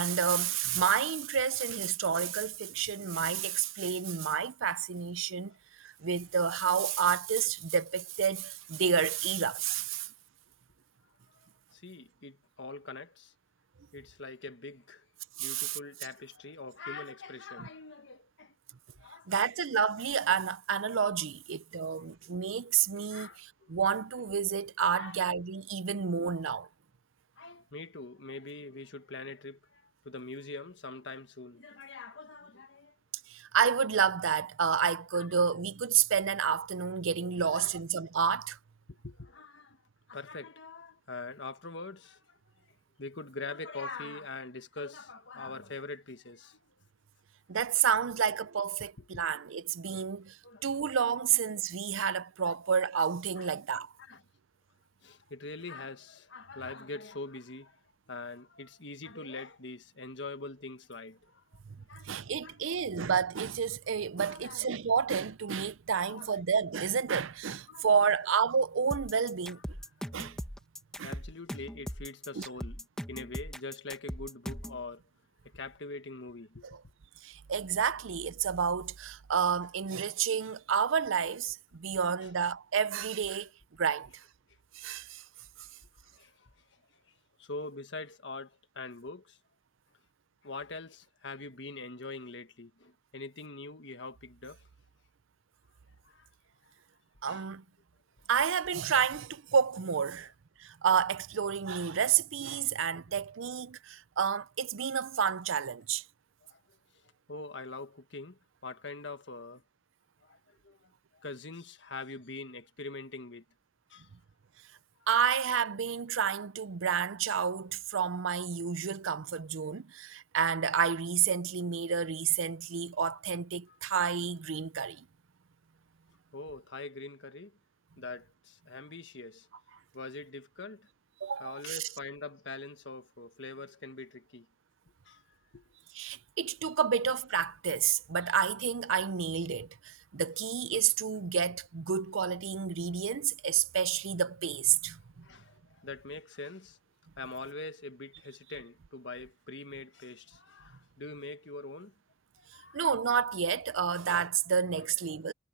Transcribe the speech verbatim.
And um, my interest in historical fiction might explain my fascination with uh, how artists depicted their eras. See, it all connects. It's like a big, beautiful tapestry of human expression. That's a lovely an- analogy. It um, makes me want to visit art gallery even more now. Me too. Maybe we should plan a trip to the museum sometime soon. I would love that. Uh, I could uh, we could spend an afternoon getting lost in some art. Perfect. And afterwards, we could grab a coffee and discuss our favorite pieces. That sounds like a perfect plan. It's been too long since we had a proper outing like that. It really has. Life gets so busy, and it's easy to let these enjoyable things slide. It is, but it is a, but it's important to make time for them, isn't it? For our own well-being. Absolutely, it feeds the soul in a way, just like a good book or a captivating movie. Exactly, it's about um, enriching our lives beyond the everyday grind. So, besides art and books, what else have you been enjoying lately? Anything new you have picked up? Um, I have been trying to cook more, uh, exploring new recipes and technique. Um, it's been a fun challenge. Oh, I love cooking. What kind of uh, cuisines have you been experimenting with? I have been trying to branch out from my usual comfort zone, and I recently made a recently authentic Thai green curry. Oh, Thai green curry. That's ambitious. Was it difficult? I always find the balance of uh, flavors can be tricky. It took a bit of practice, but I think I nailed it. The key is to get good quality ingredients, especially the paste. That makes sense. I am always a bit hesitant to buy pre-made pastes. Do you make your own? No, not yet. Uh, that's the next level.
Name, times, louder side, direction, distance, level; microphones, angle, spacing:
voice 1, 0.0-5.5 5.8-10.1 15.4-15.8 17.6-17.7 19.3-26.7 33.3-38.6 47.5-50.4 50.6-53.9 62.0-69.6 70.1-70.4 71.0-71.1 72.4-72.5 76.6-76.8 77.2-83.5 83.8-84.1 84.7-85.2 97.2-97.6 98.3-100.3 100.6-106.0 115.1-125.0 131.2-131.8 135.9-145.2 152.7-155.3, right 7 dB, 80° right, 0.6 m, -30 dB
voice 2, 11.7-13.3 13.9-15.0 15.4-18.5 19.0-19.7 21.9-22.0 23.1-23.7 24.9-25.2 27.4-32.9 35.1-35.4 37.3-37.7 38.9-39.8 40.1-42.4 43.0-46.7 49.0-49.2 49.8-50.1 50.4-50.8 52.4-52.5 53.4-53.5 54.0-54.2 55.0-57.8 58.1-61.4 61.8-62.9 64.2-64.7 66.0-66.4 67.7-68.2 70.0-70.1 71.0-75.0 75.4-76.8 81.9-82.0 86.1-87.0 87.4-89.4 90.4-94.7 96.0-96.3 96.6-96.7 97.3-97.4 106.5-106.6 107.3-109.6 110.2-113.4 113.9-114.1 126.3-127.6 128.0-129.5 129.9-130.9 131.4-134.5 135.0-135.2 135.5-135.6 145.2-146.8 147.2-151.9 152.4-152.8, left 3 dB, 65° left, 1.5 m, -44 dB
sound 1, 68.9-74.8, equal, 5° left, 1.7 m, -39 dB
head